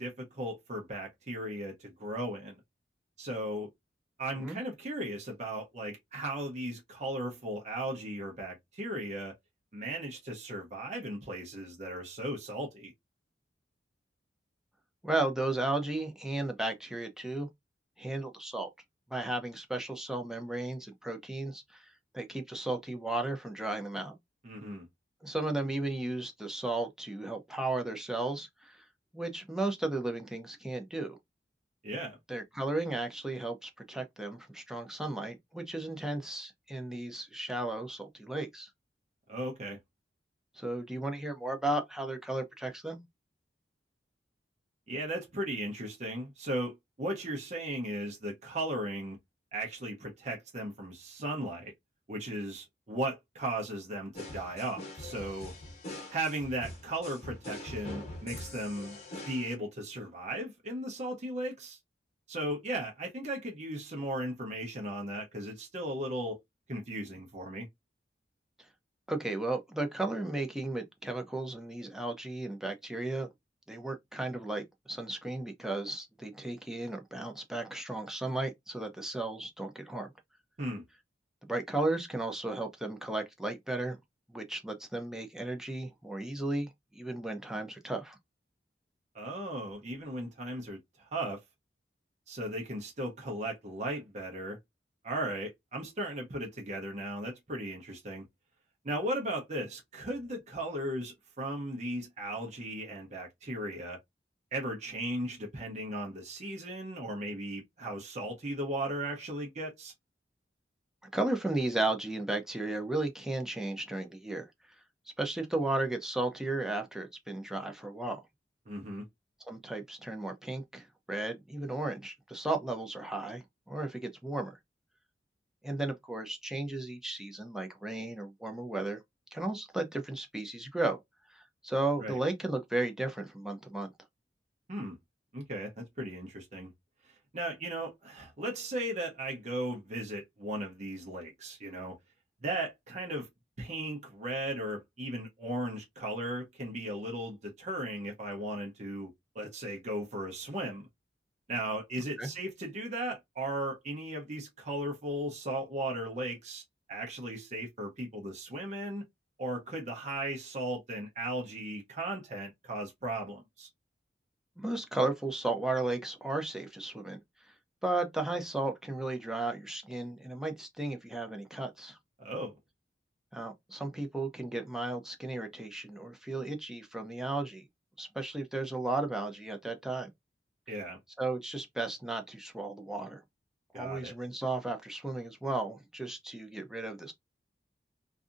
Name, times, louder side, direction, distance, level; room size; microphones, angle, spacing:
voice 1, 0.0-2.6 3.2-3.7 4.2-9.3 9.7-12.9 24.4-24.9 31.8-32.2 39.3-39.8 44.9-49.2 49.5-51.7 52.1-55.5 56.1-59.0 59.3-61.8 62.3-66.4 66.7-67.7 80.6-80.8 89.1-91.4 92.3-94.6 95.0-98.2 98.8-104.0 104.5-109.9 118.7-119.0 132.0-132.2 134.7-135.0 135.3-136.7 137.1-141.9 142.4-143.3 143.6-149.1 149.3-150.9 151.5-156.6 156.9-159.0 159.4-163.7 172.2-172.5 180.7-181.0 183.7-184.1, right 1 dB, 40° right, 0.8 m, -36 dB
voice 2, 15.0-17.5 18.0-18.7 19.1-21.8 22.1-24.2 25.2-28.8 29.1-31.2 32.3-38.7 40.6-43.0 69.1-73.3 73.7-80.1 81.4-84.0 84.3-88.1 111.1-114.5 115.2-118.2 119.5-124.6 125.6-129.0 129.3-131.0 131.4-133.9 152.2-152.3 164.6-167.2 167.8-172.0 173.3-177.6 178.0-180.1 181.2-183.2 183.7-187.1, right 2 dB, 5° right, 0.6 m, -34 dB
sound 1, 54.1-59.5, left 1 dB, 35° left, 0.9 m, -44 dB
2.7 x 2.5 x 2.4 m
head